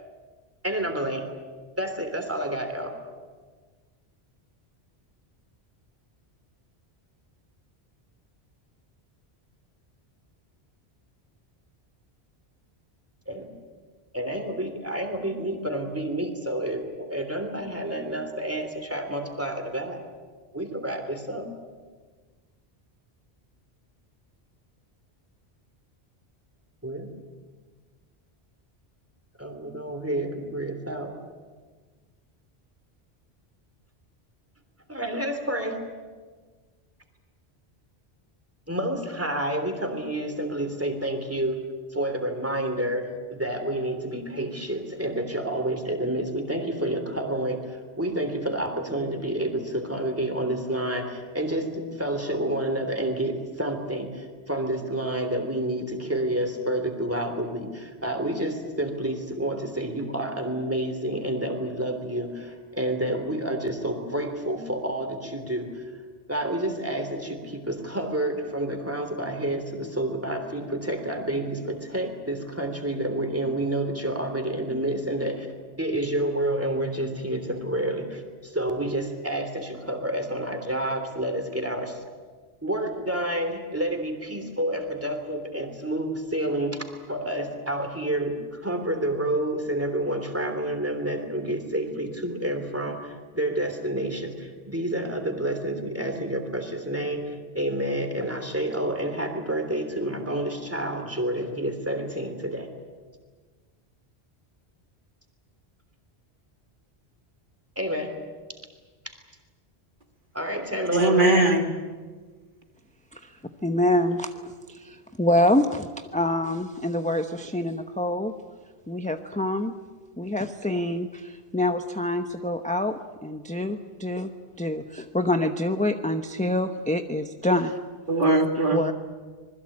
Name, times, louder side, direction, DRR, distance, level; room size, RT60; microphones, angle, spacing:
voice 1, 0.6-1.3 1.8-2.9 13.3-13.5 14.1-20.0 20.5-21.5 26.8-27.1 29.4-31.1 34.9-35.8 38.7-41.6 41.9-65.9 66.3-75.5 75.8-82.0 82.6-102.7 107.8-108.1 110.3-111.3, right 1 dB, 15° right, 6 dB, 3.3 m, -29 dB
voice 2, 110.9-111.7 128.1-128.9, right 1 dB, 50° right, 4 dB, 2.2 m, -20 dB
voice 3, 113.1-118.3 118.9-119.7 120.2-124.3 124.6-127.7 128.7-128.9, left 1 dB, 10° left, 6 dB, 0.9 m, -26 dB
26.5 x 21.0 x 8.7 m, 1.4 s
omnidirectional pair, 1.1 m